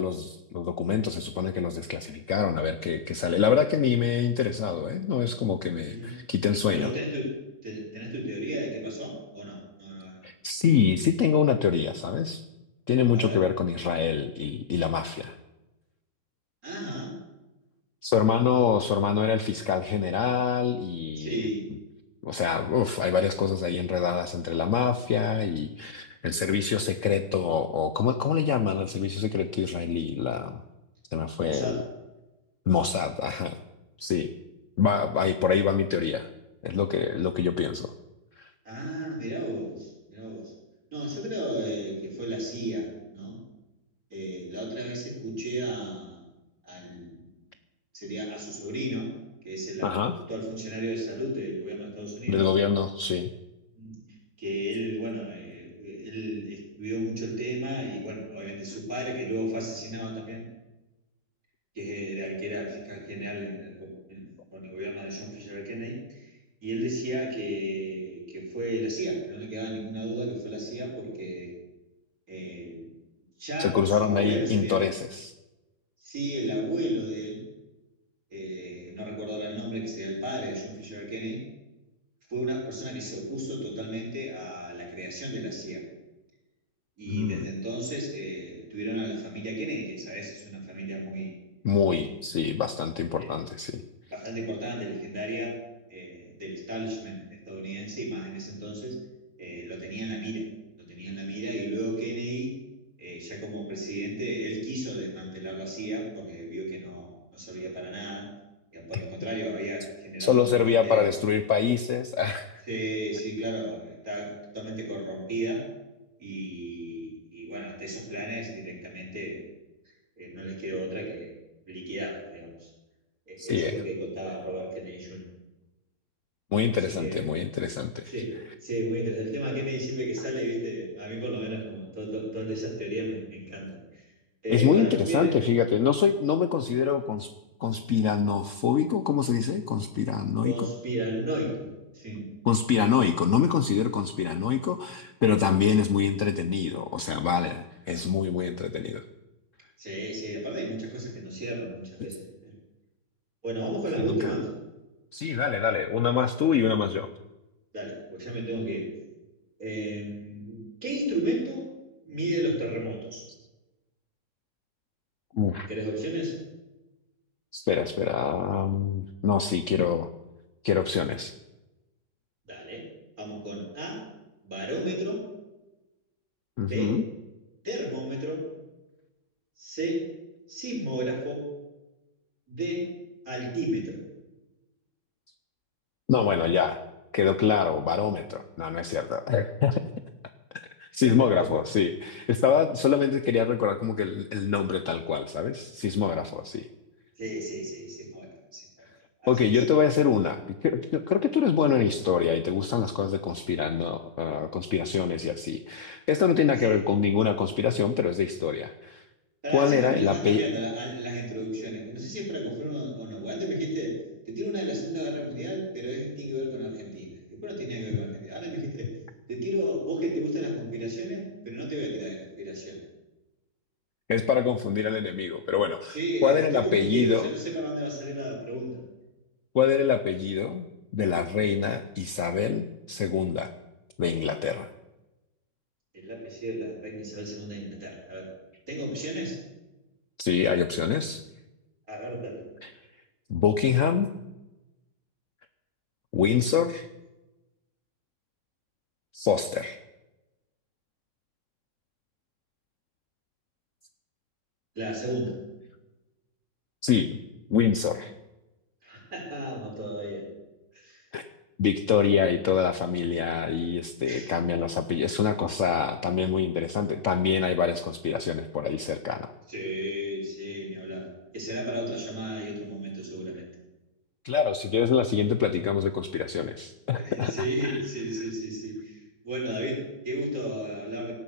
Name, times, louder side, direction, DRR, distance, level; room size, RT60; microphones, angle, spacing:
voice 1, 0.0-6.9 10.2-12.4 12.9-15.4 18.0-21.5 22.2-30.6 31.1-31.8 32.7-33.6 34.0-34.3 34.8-36.3 36.6-37.9 38.4-38.5 49.8-50.1 52.3-53.3 73.6-75.3 87.1-87.5 91.6-93.8 110.2-112.6 123.4-123.7 126.5-128.1 134.5-137.3 137.6-140.7 142.5-149.0 154.0-154.3 155.1-157.1 165.3-165.7 167.5-170.1 170.6-171.3 176.6-177.0 186.1-186.8 187.1-189.8 190.8-196.7 199.3-209.0 209.5-210.4 224.1-227.3 229.5-230.7 230.9-233.5 234.0-234.7 240.2-241.2 242.6-242.7 243.3-244.1 246.1-246.9 249.1-249.8 256.8-257.2 257.5-258.1 261.1-261.3 261.6-269.3 274.2-277.8, left 7 dB, 60° left, 11 dB, 0.8 m, -25 dB
voice 2, 6.7-7.3 7.6-10.2 13.1-13.5 16.6-17.2 21.2-21.7 31.4-31.8 38.6-40.5 40.9-43.4 44.1-46.2 46.6-47.3 47.9-49.1 49.4-52.4 53.7-54.1 54.4-60.5 61.7-66.3 66.6-71.5 72.3-72.9 73.4-74.8 76.0-77.5 78.3-81.4 82.3-85.8 87.0-91.4 91.9-92.1 93.1-93.3 94.1-95.6 95.9-98.9 99.4-100.5 100.8-102.6 103.0-108.3 108.7-111.1 112.7-115.7 116.2-119.4 119.8-121.3 121.7-122.7 123.3-125.3 126.7-127.2 128.1-128.3 128.6-134.0 134.4-135.4 140.4-142.3 149.8-152.5 153.4-154.5 157.7-158.9 159.6-161.7 162.0-163.2 165.7-166.3 172.4-172.9 173.2-174.1 174.4-175.2 176.6-177.0 177.6-178.4 179.6-180.1 180.5-181.5 182.5-182.9 183.3-184.0 190.9-191.5 197.2-198.8 199.2-199.6 206.6-206.8 209.4-214.0 214.2-218.9 219.3-222.8 225.9-228.8 235.9-238.3 238.7-239.4 241.9-242.4 254.7-255.4 258.8-260.3 260.7-261.1 264.0-264.3 269.5-273.5 277.0-281.1, right 1 dB, 50° right, -3 dB, 6.6 m, -33 dB
17.5 x 10.5 x 7.2 m, 1.0 s
omnidirectional pair, 2.0 m